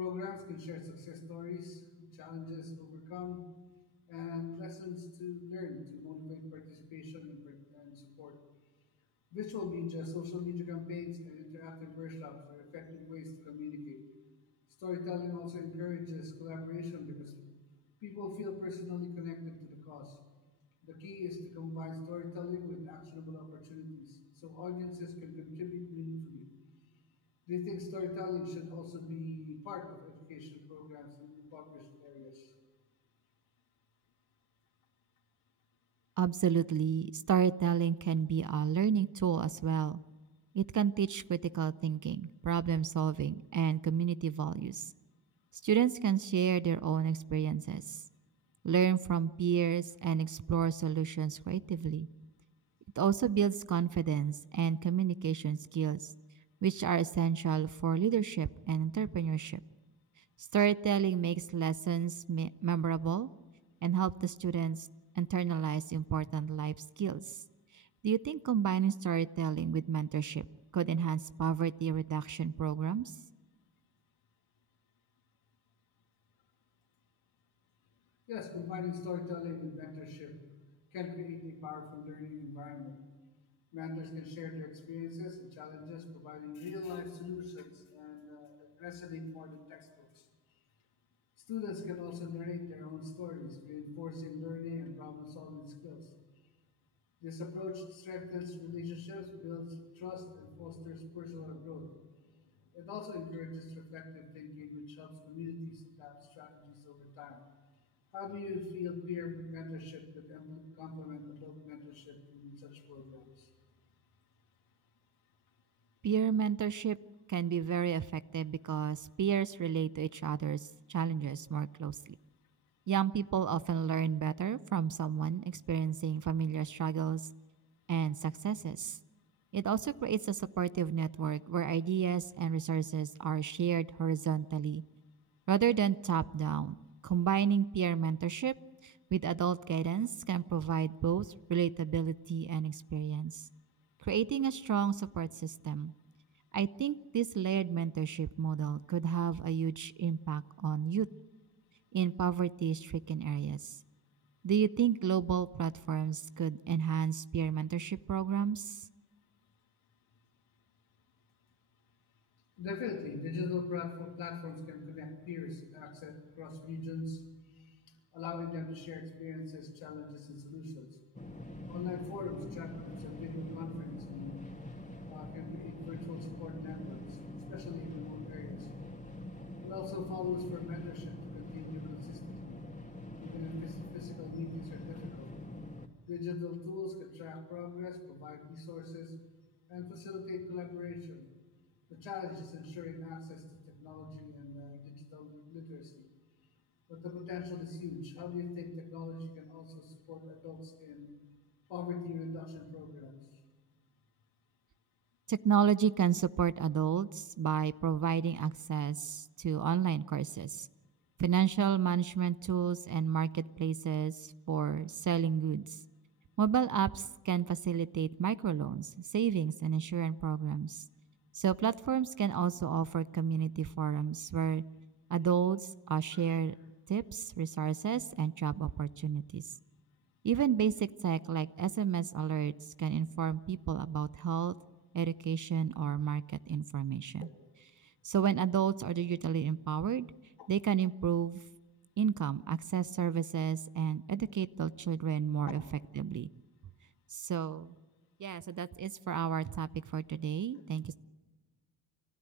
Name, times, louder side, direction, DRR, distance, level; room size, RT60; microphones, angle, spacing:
voice 1, 0.0-3.4 4.1-8.4 9.3-14.0 14.8-17.4 18.0-20.2 20.8-26.4 27.5-32.5 78.3-80.5 80.9-83.0 83.7-90.3 91.5-96.1 97.2-102.0 102.7-107.4 108.1-113.5 162.6-167.2 167.5-167.8 168.1-170.9 171.7-174.4 175.1-177.2 177.5-178.7 179.6-182.6 183.2-185.3 186.1-189.1 189.7-191.3 191.9-196.0 196.9-201.1 201.7-203.2 226.1-226.4 240.4-240.5 245.5-245.6, left 5 dB, 80° left, 3 dB, 3.1 m, -42 dB
voice 2, 36.2-40.0 40.5-44.8 45.6-48.0 48.6-52.1 53.0-56.0 56.6-59.6 60.5-63.3 63.8-64.8 65.2-67.4 68.0-70.5 70.7-73.1 116.0-117.0 117.3-122.0 122.9-127.2 127.9-129.0 129.5-134.8 135.5-136.8 137.0-138.5 138.8-143.4 144.0-145.9 146.5-151.1 151.9-153.8 154.4-158.8 205.3-210.7 211.2-215.8 216.4-220.8 221.3-224.6 225.1-226.5 226.9-229.4 230.2-232.5 232.8-234.6 234.9-237.3 238.0-240.1 240.5-241.4 242.0-245.6 245.9-246.3 247.1-247.7 248.2-250.9, right 8 dB, 40° right, 18 dB, 0.7 m, -31 dB
sound 1, 171.1-185.9, left 1 dB, 15° left, 2.8 m, -45 dB
29.0 x 13.0 x 9.2 m, 1.3 s
hypercardioid pair, 45°, 47 cm